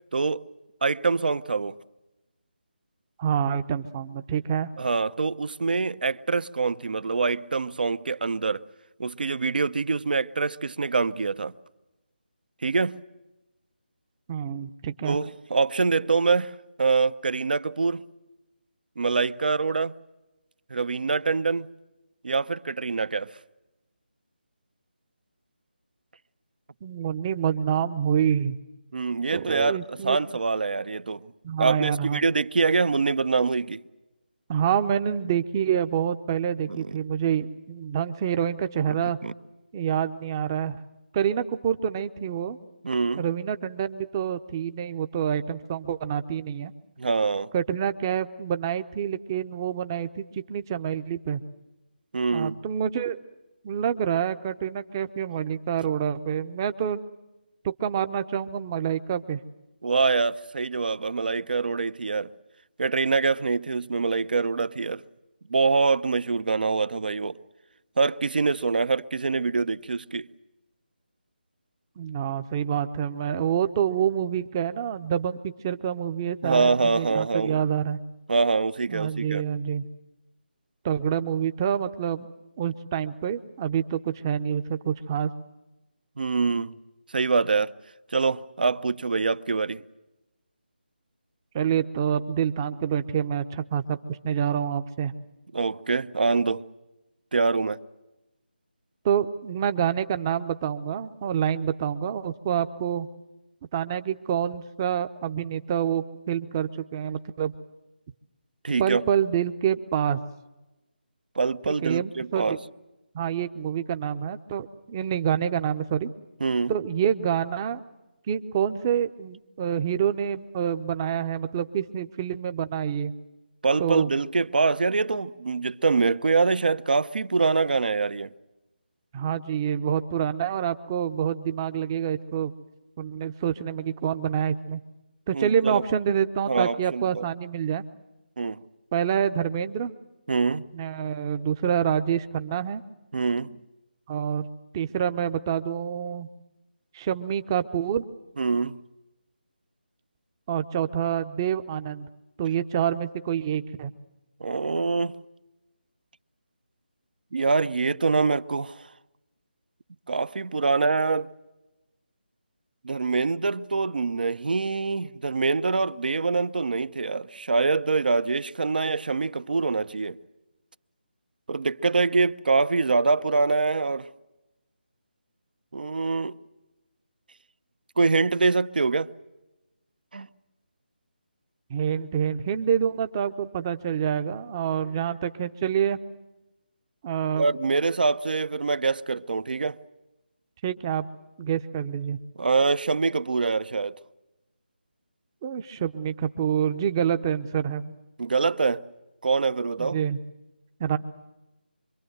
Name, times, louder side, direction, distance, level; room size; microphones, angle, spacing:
voice 1, 0.1-0.4 0.8-1.8 4.8-8.6 9.0-11.5 12.6-13.0 15.0-18.0 19.0-19.9 20.7-21.7 22.2-23.3 28.9-31.3 31.6-33.8 36.7-37.0 39.2-39.3 42.8-43.2 47.0-47.5 52.1-52.6 59.8-62.3 62.8-65.0 65.5-67.4 68.0-70.3 76.4-77.6 78.3-79.4 86.2-86.7 87.1-87.7 88.1-89.8 95.5-96.6 97.3-97.8 108.6-109.0 111.4-112.6 116.4-116.7 123.6-128.3 135.3-135.8 136.5-137.2 138.4-138.6 140.3-140.6 143.1-143.6 148.4-148.8 154.4-155.2 157.3-158.8 160.1-161.3 162.8-170.2 171.5-174.1 175.7-176.3 178.0-179.1 180.1-180.3 187.3-189.8 192.4-194.0 198.2-198.8 199.2-200.0, right 4 dB, 60° right, 0.8 m, -24 dB
voice 2, 3.2-4.7 14.3-15.2 26.8-28.6 29.3-30.2 31.4-32.2 34.5-39.2 39.7-40.8 41.1-42.6 43.2-46.7 47.5-51.4 52.3-53.2 53.6-57.0 57.6-59.4 72.0-78.0 78.9-79.9 80.8-82.3 82.6-85.3 91.5-95.1 99.0-103.1 103.7-107.5 108.8-110.2 111.7-112.6 113.1-116.1 116.7-117.8 118.3-123.1 123.8-124.1 129.1-132.5 133.0-134.8 135.3-137.8 138.9-139.9 140.7-142.8 144.1-144.5 144.7-146.3 146.9-148.0 150.5-152.1 152.4-153.9 181.7-186.0 187.0-187.5 190.6-191.1 191.4-192.2 195.4-197.9 199.8-200.2 200.8-201.0, right 8 dB, 20° right, 0.8 m, -27 dB
25.5 x 23.5 x 7.9 m
figure-of-eight pair, 165°, 6 cm